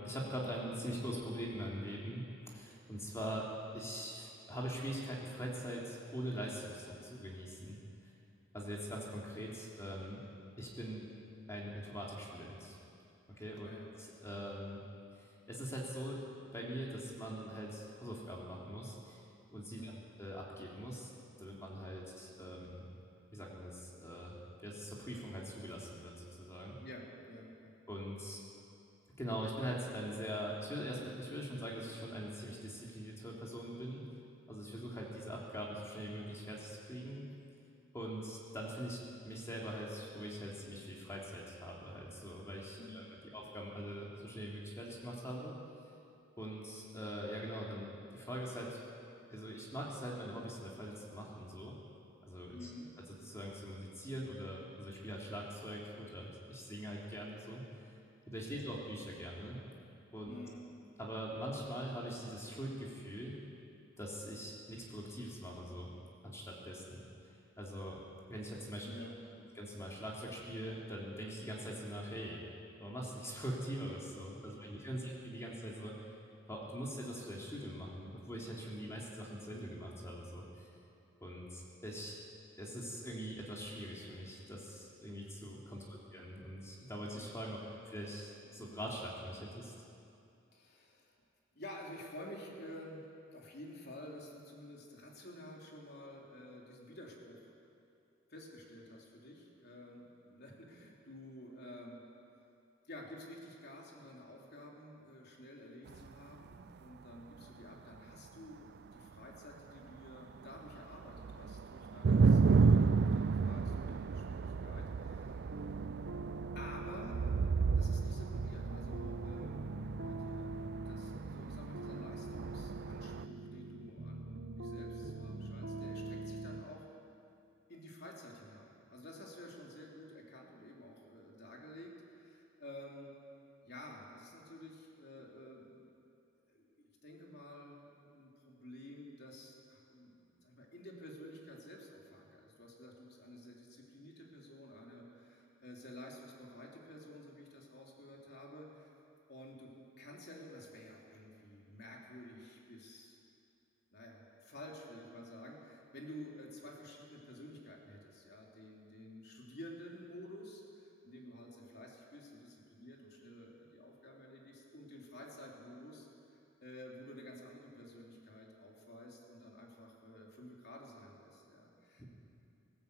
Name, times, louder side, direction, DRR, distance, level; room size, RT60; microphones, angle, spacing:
voice 1, 0.0-3.5 3.7-7.8 8.5-10.2 10.6-11.1 11.5-12.8 13.3-13.7 14.0-14.8 15.1-16.2 16.5-19.2 19.5-19.9 20.2-21.1 21.4-22.9 23.3-26.8 27.9-28.4 29.2-34.0 34.5-37.2 37.9-43.1 43.3-45.5 46.4-48.8 49.3-51.7 52.2-52.7 53.3-57.6 58.3-59.6 60.1-60.3 61.0-63.3 64.0-65.9 66.2-67.0 67.6-68.0 68.3-68.9 69.6-72.5 72.8-75.9 76.5-80.7 81.2-82.2 82.6-87.6 87.9-89.7 172.0-172.1, equal, 15° left, -3 dB, 3.4 m, -43 dB
voice 2, 26.8-27.7 42.8-43.4 52.5-53.0 58.5-58.6 60.2-60.6 68.8-69.5 74.5-74.6 85.8-86.1 87.5-87.8 90.5-91.1 91.5-93.0 93.3-97.5 98.3-102.0 102.8-115.5 116.5-117.2 117.7-126.9 127.7-133.1 133.6-135.8 136.5-148.9 149.3-149.7 150.0-153.2 153.9-172.0, left 1 dB, 55° left, -1 dB, 3.4 m, -52 dB
sound 1, 105.9-106.0 110.6-110.7 110.9-123.3, right 4 dB, 55° right, 0.4 m, -32 dB
sound 2, 115.5-126.7, right 2 dB, 75° right, 1.0 m, -44 dB
20.0 x 15.5 x 8.3 m, 2.6 s
head